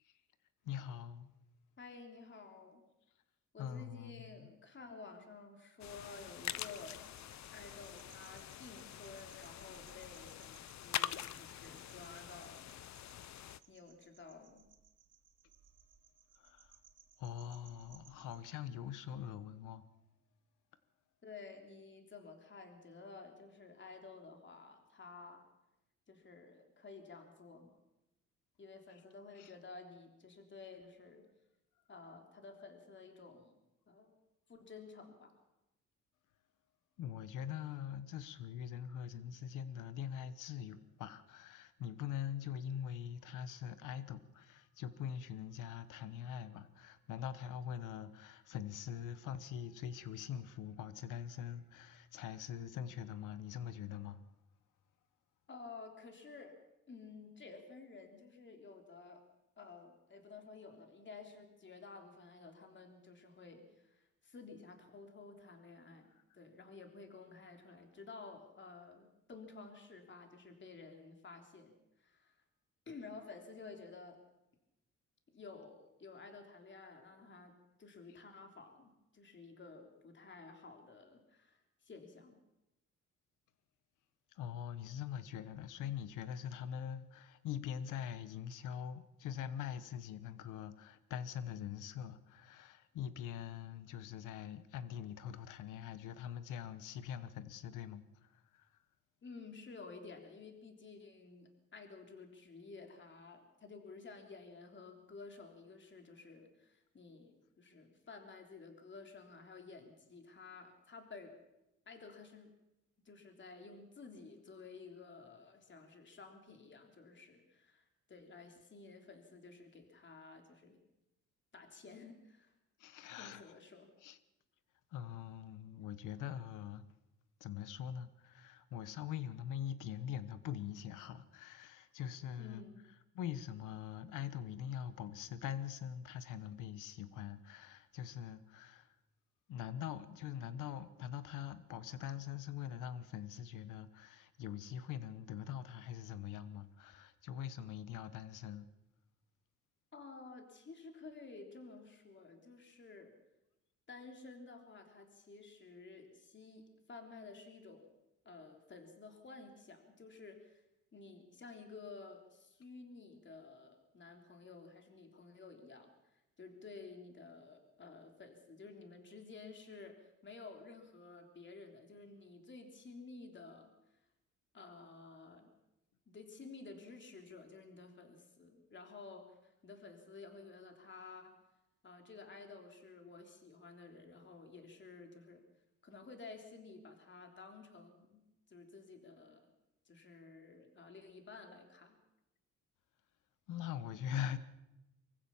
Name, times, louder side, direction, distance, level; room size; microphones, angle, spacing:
voice 1, 0.6-1.3 3.6-4.5 16.4-16.7 17.2-19.9 29.3-29.5 37.0-54.2 78.1-78.2 84.3-98.0 98.3-98.7 122.8-123.6 124.0-124.2 124.9-126.8 127.4-138.9 139.5-148.7 193.5-194.4, left 9 dB, 90° left, 1.2 m, -43 dB
voice 2, 1.8-2.8 3.5-7.0 7.5-12.7 13.7-14.7 21.2-25.5 26.1-27.8 28.6-31.3 31.9-33.5 33.9-34.2 34.5-35.4 55.5-56.6 56.9-59.2 59.6-66.1 66.3-72.4 72.9-74.2 75.3-82.4 99.2-111.4 111.9-112.5 113.1-120.8 121.5-122.5 123.2-123.9 132.4-132.8 149.9-153.1 153.9-157.9 158.3-160.6 160.9-173.7 174.5-175.5 176.1-181.4 181.8-185.4 185.8-188.2 188.5-189.5 189.9-192.0, left 4 dB, 40° left, 3.5 m, -53 dB
sound 1, 5.8-13.6, left 12 dB, 65° left, 0.7 m, -45 dB
sound 2, 6.5-18.4, right 7 dB, 55° right, 3.3 m, -66 dB
24.5 x 15.0 x 7.2 m
cardioid pair, 90°, 30 cm